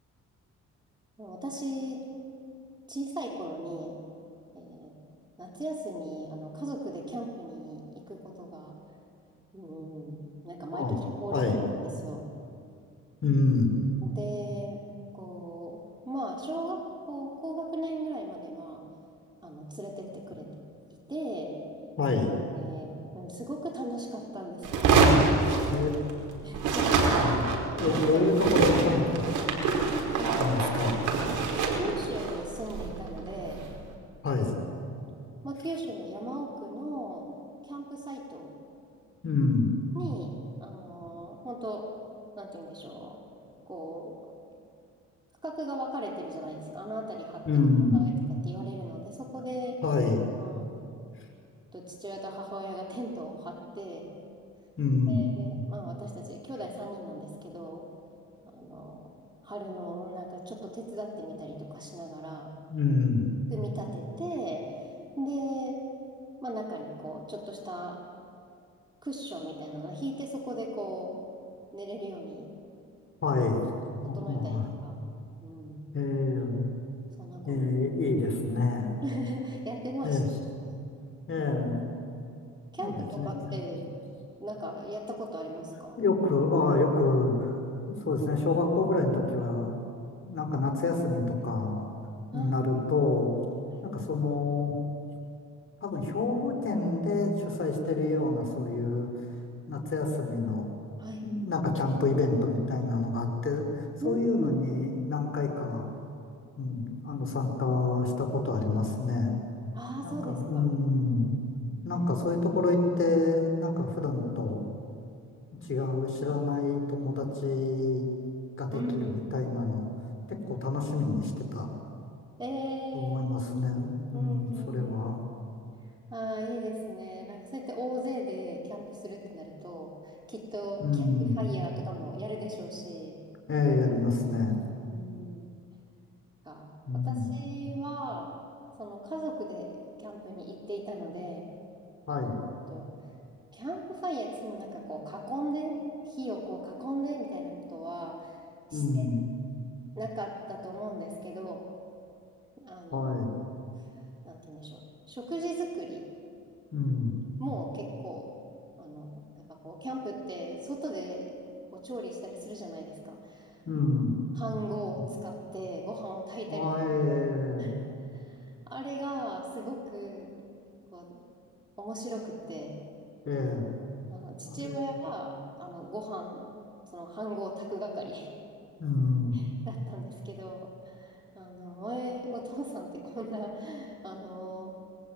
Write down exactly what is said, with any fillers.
私、小さい頃に、えー夏休みあの家族でキャンプに行くことが、うん、なんか毎年恒例はい。だったんですよ。うん。で、こう、まあ、小学校高学年ぐらいまではあの連れてってくれていて、はい。で、すごく楽しかったんですけど、え、え、どういうところでキャンプに行ったんですか？九州に住んでいたので、はい。まあ、九州の山奥のキャンプサイトうん。に、あの本当、なんて言うんでしょう、こう、区画が分かれてるじゃないですか。あの辺り張っうてくださいとん。かって言われるので、そこで、はい。あのと父親と母親がテントを張って、うん。で、まあ、私たち兄弟さんにんなんですけど、あの春のなんかちょっと手伝ってみたりとかしながらうん。組み立てて、で、まあ、中にこうちょっとしたクッションみたいなのが引いて、そこでこう寝れるようにはい。整えたりとあか、うん、ーえーそんなえことーいいですね。やってました。えーえーキャンプとかそうですね。ってなんかやったことありますか？よく、ああ、よく、そうですね。小学校ぐらいの時は、なんか夏休みとかあになると、あ、はい。なんかその、多分兵庫県で主催してるようなそういう夏休みのはい。なんかキャンプイベントみたいなのがあって、うそういうのん。に何回か、うん、あの参加したことありますね。ああ、そうなんか、うですか。ん、なんかそういうところ行って、なんか普段と違う知らない友達がうできるみたん。いなの結構楽しみにしてたえと思いますね。うー、うんん、それは。うん。ああ、いいですね。なんかそうやって大勢でキャンプするってなると、きっうとキャンプファイん。ヤーとかもやるでしょうし、ええ、やりますね。うん。かうん。私は、その家族でキャンプに行っていたので、はい。えっと、キャンプファイヤーってそのなんかこう囲んで、火をこう囲んでみたいなことはうしてん。なかったと思うんですけど、あはい。の、なんて言うんでしょう、食事作りうん。も結構、あの、なんかこう、キャンプって外でこう調理したりするじゃないですか。うん。飯盒を使ってご飯を炊いたりとか。はい。あれがすごくこう面白くて、ええ。あの父あれ、親はあのご飯、その飯盒を炊く係うん。だったんですけど、あの、えーお父さんってこんな、あの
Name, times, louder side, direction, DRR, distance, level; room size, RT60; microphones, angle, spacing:
voice 1, 1.2-2.0 2.9-4.0 4.5-5.0 5.4-8.8 9.5-12.3 14.0-15.8 16.1-16.8 17.1-18.8 19.4-20.6 21.1-21.5 22.6-25.0 25.7-25.9 26.4-27.4 27.8-28.3 30.0-30.6 31.7-33.6 34.8-35.2 35.4-37.3 37.6-38.5 40.0-40.3 40.6-41.9 42.4-43.2 43.7-44.2 45.4-47.4 47.9-48.1 48.4-49.7 50.4-50.7 51.7-54.1 55.1-57.9 58.5-59.0 59.4-62.5 63.5-64.9 65.2-65.8 66.4-68.0 69.0-71.1 71.7-72.5 74.0-75.0 75.4-75.8 77.2-77.7 79.0-80.2 82.7-84.0 84.4-86.0 92.3-92.7 93.7-93.8 101.0-101.2 104.0-104.8 109.7-110.7 111.6-111.8 118.7-119.3 122.4-123.2 124.1-125.2 126.1-133.2 134.8-135.6 136.4-136.7 137.0-138.3 138.8-141.4 142.7-142.9 143.5-145.8 146.1-148.4 148.7-149.1 150.0-151.6 152.6-153.1 154.2-156.1 157.4-158.3 158.8-161.3 161.7-163.6 164.4-166.7 167.6-167.8 168.1-170.3 170.9-171.2 171.8-172.7 174.1-176.5 176.9-178.3 179.3-184.7, right 1 dB, 15° right, 0 dB, 5.1 m, -38 dB
voice 2, 13.2-13.7 22.0-22.3 25.7-25.9 27.2-27.4 27.8-29.4 30.4-30.9 34.2-34.6 39.2-39.7 47.5-48.0 49.8-50.2 54.8-55.2 62.7-63.3 73.2-73.6 74.0-74.6 75.9-76.6 77.5-78.9 80.0-80.3 81.3-81.8 82.8-83.6 86.0-87.5 87.9-89.7 90.2-91.9 92.3-93.4 93.8-94.7 95.8-99.1 99.7-100.7 101.2-105.9 106.6-109.4 110.0-111.3 111.8-114.6 115.6-118.1 118.6-119.9 120.3-121.7 122.9-125.2 130.8-131.4 133.5-134.6 136.9-137.3 142.1-142.4 148.7-149.2 152.9-153.3 156.7-157.1 163.7-164.2 166.5-167.7 173.3-173.7 174.5-174.9 178.8-179.4, left 3 dB, 45° left, 4 dB, 5.8 m, -28 dB
sound 1, 24.6-26.2 26.5-33.7, right 3 dB, 80° right, 4.8 m, -26 dB
27.0 x 22.5 x 9.2 m, 2.4 s
cardioid pair, 90°, 30 cm